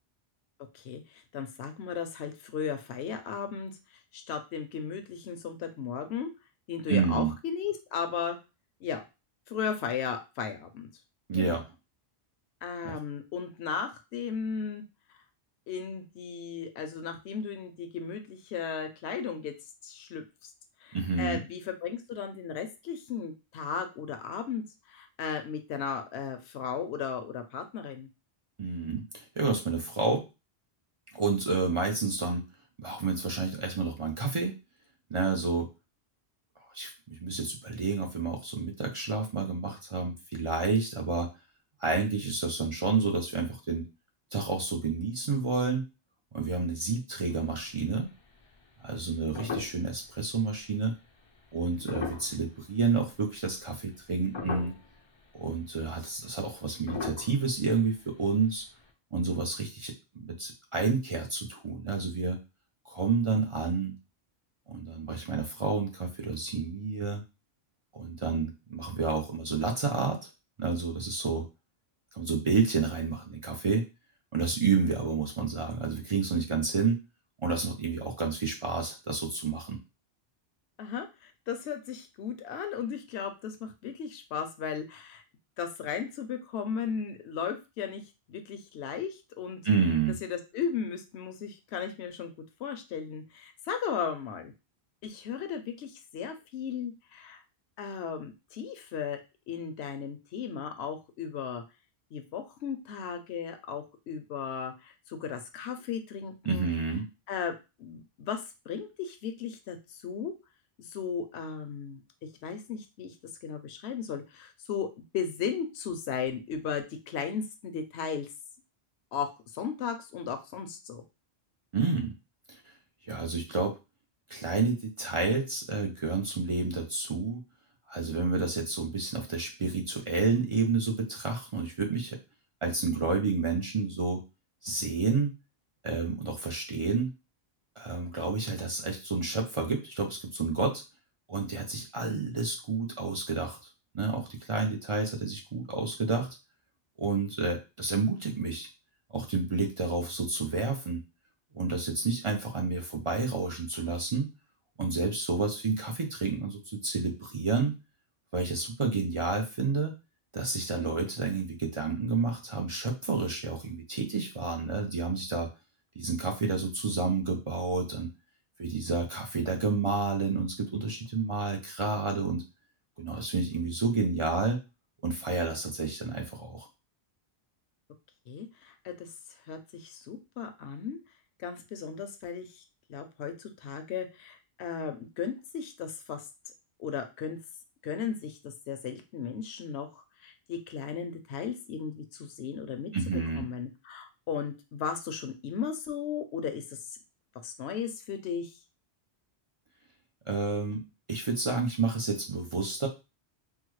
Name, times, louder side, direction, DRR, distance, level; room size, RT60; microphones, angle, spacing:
voice 1, 0.7-3.7 4.1-6.3 6.7-8.4 8.8-9.0 9.5-10.9 11.4-11.6 12.6-14.8 15.7-19.5 19.8-20.2 20.8-28.1 51.8-52.1 74.8-74.9 80.8-85.2 85.6-88.0 88.3-89.6 90.2-92.3 92.6-94.5 95.0-97.4 97.8-99.2 99.5-101.6 102.1-106.7 107.3-110.3 110.8-112.0 112.4-113.1 113.4-114.9 115.1-118.3 119.1-121.0 178.3-179.1 179.5-181.0 181.4-182.6 182.9-186.2 186.8-187.4 187.8-196.8 197.4-198.6, left 7 dB, 75° left, 7 dB, 0.8 m, -36 dB
voice 2, 6.9-7.3 11.3-11.6 12.8-13.0 20.9-21.4 28.6-30.2 31.1-32.4 32.8-34.5 35.1-35.7 36.7-41.3 41.8-43.8 44.3-45.9 46.3-48.1 48.8-50.9 51.5-54.7 55.3-58.6 59.1-62.4 62.9-63.9 64.7-67.2 67.9-70.2 70.6-71.5 72.1-73.8 74.3-77.0 77.4-79.8 89.6-90.2 106.5-107.1 121.7-122.1 122.5-122.7 123.0-123.7 124.3-127.4 127.9-132.2 132.6-134.2 134.6-135.3 135.8-137.1 137.8-140.8 141.3-143.6 143.9-146.3 147.0-148.7 149.1-151.0 151.5-154.3 154.8-157.8 158.3-159.9 160.3-165.5 166.0-168.1 168.6-172.4 173.0-174.6 175.0-176.7 192.9-193.5 200.3-200.8 201.1-202.9, right 4 dB, 45° right, 2 dB, 0.4 m, -30 dB
sound 1, 47.3-48.0 48.4-48.5 49.0-50.1 50.5-50.6 51.6-53.1 53.5-54.0 54.3-55.0 55.4-55.5 55.7-55.9 56.8-58.4 58.6-58.7, left 5 dB, 50° left, 0.3 m, -38 dB
3.6 x 2.0 x 3.0 m, 0.27 s
omnidirectional pair, 1.1 m